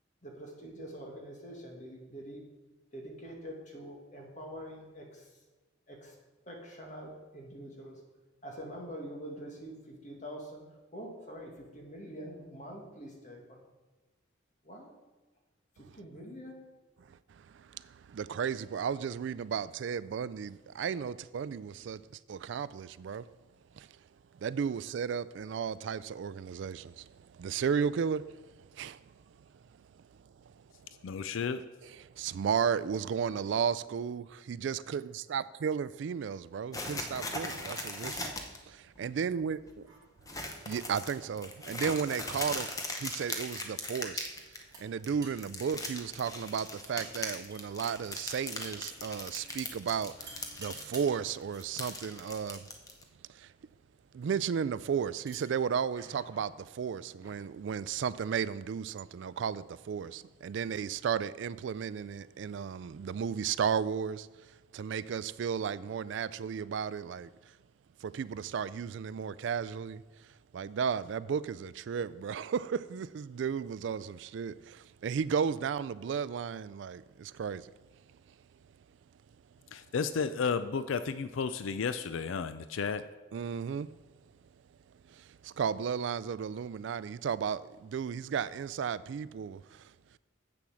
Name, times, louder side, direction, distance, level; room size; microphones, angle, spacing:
voice 1, 0.2-2.4 2.9-5.3 5.9-6.1 6.5-8.0 8.4-10.6 10.9-13.6 14.6-14.9 15.8-16.6, equal, 35° left, 1.9 m, -45 dB
voice 2, 17.1-22.0 22.3-23.3 23.7-23.9 24.4-29.0 32.0-35.0 35.3-38.3 38.7-39.6 40.7-42.7 43.0-44.3 44.8-52.7 53.3-53.5 54.1-64.3 64.7-67.3 68.0-77.7 83.3-83.9 85.1-89.9, right 7 dB, 65° right, 0.3 m, -34 dB
voice 3, 31.0-31.6 79.7-83.1, left 5 dB, 80° left, 0.4 m, -32 dB
sound 1, 36.7-38.6 38.9-39.0 39.4-39.7 40.2-44.8 45.0-51.1 51.3-53.0, left 2 dB, 15° left, 0.8 m, -39 dB
sound 2, 39.7-58.6, right 2 dB, 20° right, 2.4 m, -58 dB
7.9 x 6.9 x 6.2 m
head